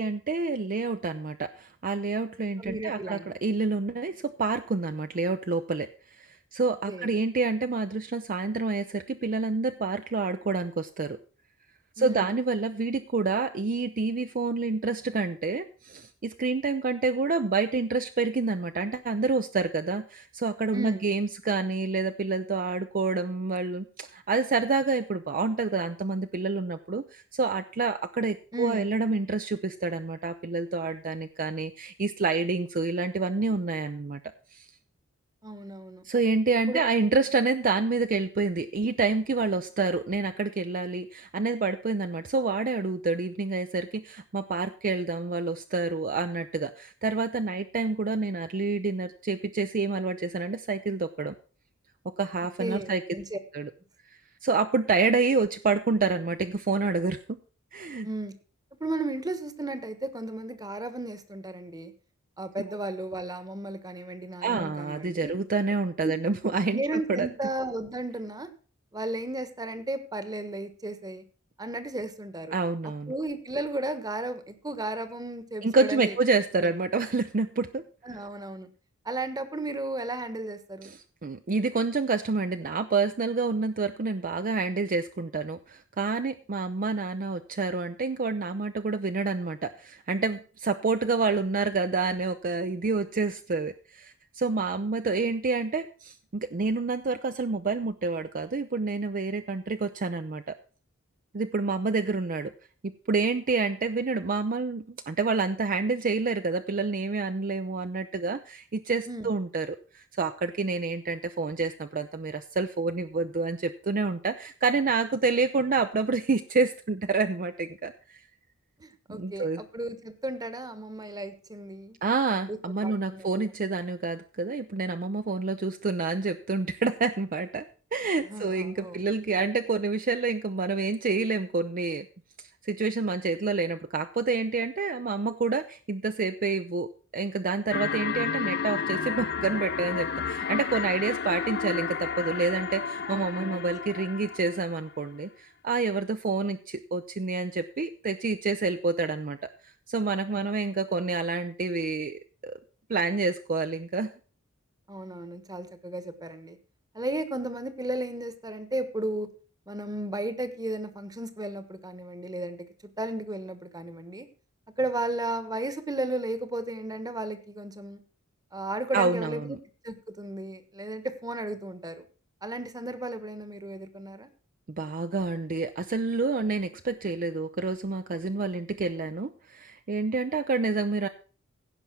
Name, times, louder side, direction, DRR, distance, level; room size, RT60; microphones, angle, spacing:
voice 1, 0.0-5.9 6.2-11.2 12.0-34.2 34.5-34.7 36.0-51.3 52.2-53.0 53.5-53.7 54.4-57.2 57.7-58.1 64.4-67.3 72.5-73.1 75.6-77.8 80.8-100.5 101.3-102.5 102.8-118.2 119.1-119.6 122.0-127.6 127.9-132.1 132.6-149.4 149.6-152.6 152.9-154.1 168.9-169.6 174.8-181.1, right 4 dB, 40° right, 10 dB, 0.5 m, -28 dB
voice 2, 2.6-3.3 6.9-7.1 12.0-12.3 20.7-21.1 28.5-28.9 35.4-36.0 36.7-36.8 52.6-53.4 58.0-58.3 58.8-61.9 62.4-65.3 66.0-66.1 66.7-68.5 68.9-71.2 71.6-72.5 73.1-76.1 76.6-76.7 78.0-78.7 79.0-80.9 109.1-109.3 118.8-122.0 122.5-122.6 122.8-123.3 128.3-129.1 143.1-143.7 150.3-150.4 154.9-156.6 156.9-159.3 159.7-162.7 163.0-164.3 164.8-168.0 168.5-169.6 169.8-172.0 172.4-174.3, right 2 dB, 20° right, 11 dB, 1.3 m, -34 dB
sound 1, 137.7-144.9, left 6 dB, 50° left, 0.7 m, -32 dB
16.0 x 5.6 x 6.1 m, 0.39 s
head